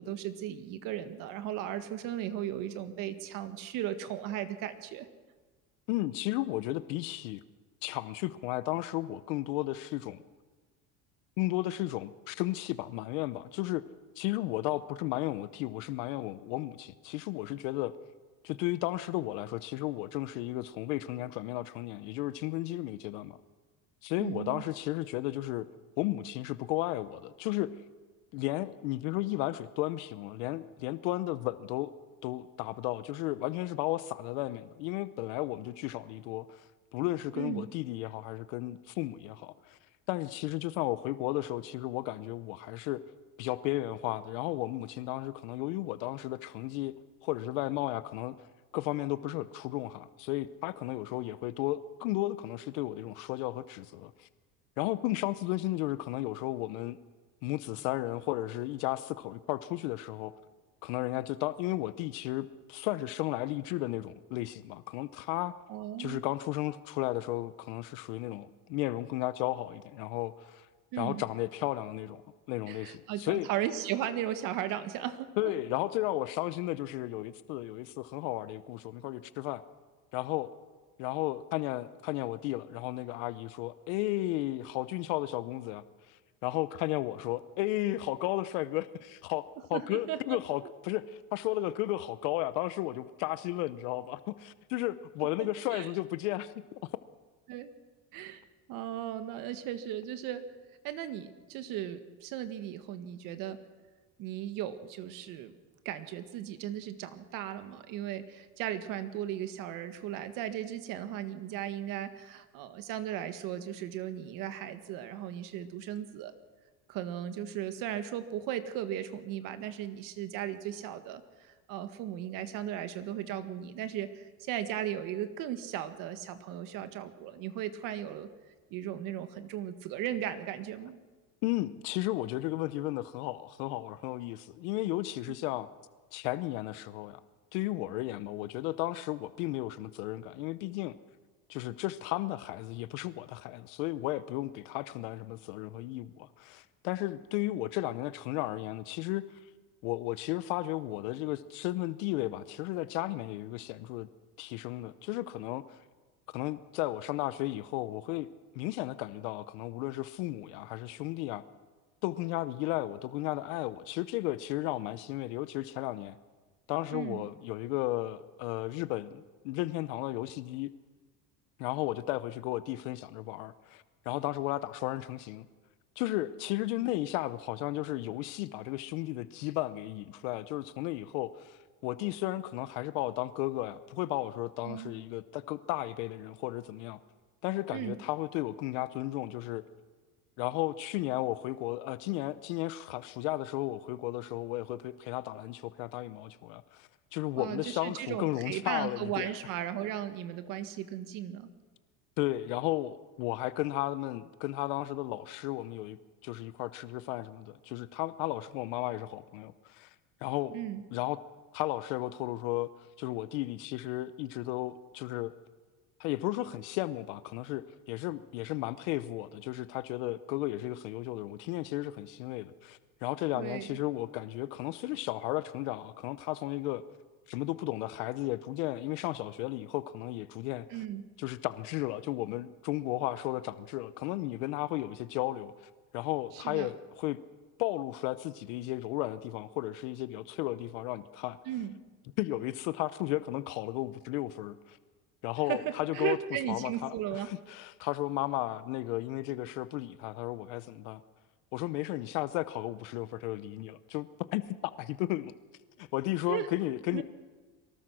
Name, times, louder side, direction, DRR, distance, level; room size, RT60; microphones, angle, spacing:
voice 1, 0.0-5.1 24.2-24.6 37.3-37.6 65.7-66.2 70.9-71.2 72.7-75.5 89.7-90.7 95.4-95.9 97.5-97.7 98.1-98.4 98.7-100.4 100.8-103.6 104.2-105.5 105.9-116.3 116.9-128.3 128.7-131.0 166.9-167.3 184.6-184.9 187.7-188.0 197.3-201.5 210.5-210.8 223.3-223.8 230.7-231.0 236.3-236.7 241.5-241.7 245.5-247.3 256.3-256.5 256.9-257.0, right 11 dB, 65° right, 10 dB, 1.8 m, -36 dB
voice 2, 5.9-7.4 7.8-10.2 11.4-13.8 14.2-18.0 18.4-23.4 24.0-25.7 26.0-27.7 28.3-32.0 32.2-36.7 36.9-39.8 40.1-43.0 43.4-48.3 48.7-54.3 54.8-57.0 57.4-60.3 60.8-65.5 66.0-70.7 71.0-72.2 72.5-73.5 75.4-79.6 80.1-80.5 81.0-96.5 131.4-135.7 136.1-137.2 137.5-140.9 141.5-149.3 149.8-154.1 154.4-155.6 156.3-158.3 158.5-161.4 162.0-166.2 166.7-170.7 171.6-175.5 176.0-187.0 187.4-189.6 190.4-199.3 202.2-206.0 206.2-209.9 210.2-210.6 210.9-211.2 211.5-212.7 213.0-215.3 216.0-226.8 227.3-230.7 231.2-235.5 235.9-237.2 237.6-241.4 242.2-244.8 245.2-246.2 246.5-251.0 251.5-255.3 255.8-257.0, left 17 dB, 85° left, 15 dB, 0.8 m, -34 dB
23.5 x 19.0 x 6.3 m, 1.3 s
cardioid pair, 145°, 36 cm